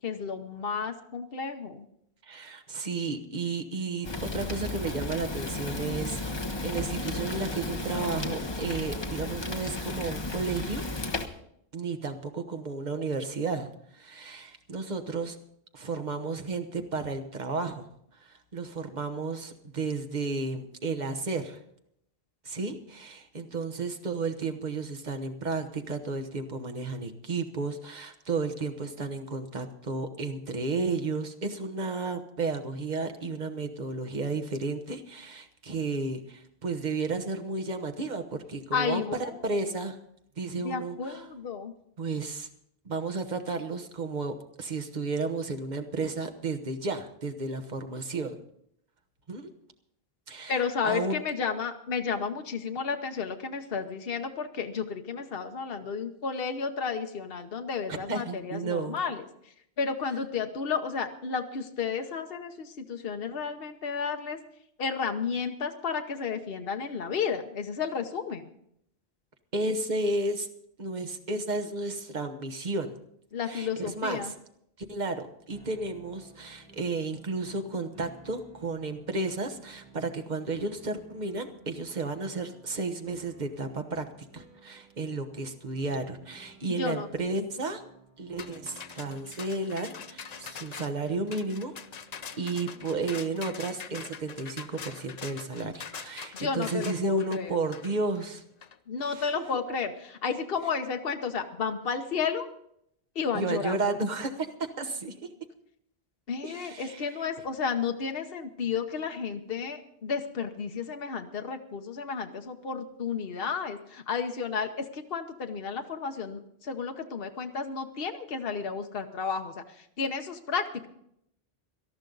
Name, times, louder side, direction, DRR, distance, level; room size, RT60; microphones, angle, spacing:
voice 1, 0.0-1.8 38.7-39.4 40.6-41.7 50.5-59.2 59.8-64.4 64.8-68.5 73.3-74.3 86.7-87.1 96.3-97.5 98.9-102.5 103.1-104.0 106.3-120.9, left 6 dB, 65° left, 5 dB, 1.2 m, -32 dB
voice 2, 2.3-6.2 6.5-10.9 11.7-15.4 15.7-17.9 18.2-21.6 22.4-40.0 40.4-41.3 42.0-42.5 42.8-48.4 49.3-49.5 50.3-50.6 50.8-51.2 57.9-59.0 69.5-70.5 70.8-72.9 73.5-74.3 74.9-84.1 84.3-87.8 88.2-91.7 92.4-98.4 99.1-99.4 103.3-105.3 106.4-107.0, right 3 dB, 45° right, 6 dB, 1.3 m, -33 dB
Fire, 4.0-11.3, left 2 dB, 25° left, 1.2 m, -34 dB
sound 1, 75.5-94.8, right 3 dB, 5° right, 7.9 m, -55 dB
sound 2, 88.4-98.8, left 7 dB, 45° left, 0.6 m, -43 dB
18.5 x 12.5 x 3.9 m, 0.72 s
omnidirectional pair, 1.1 m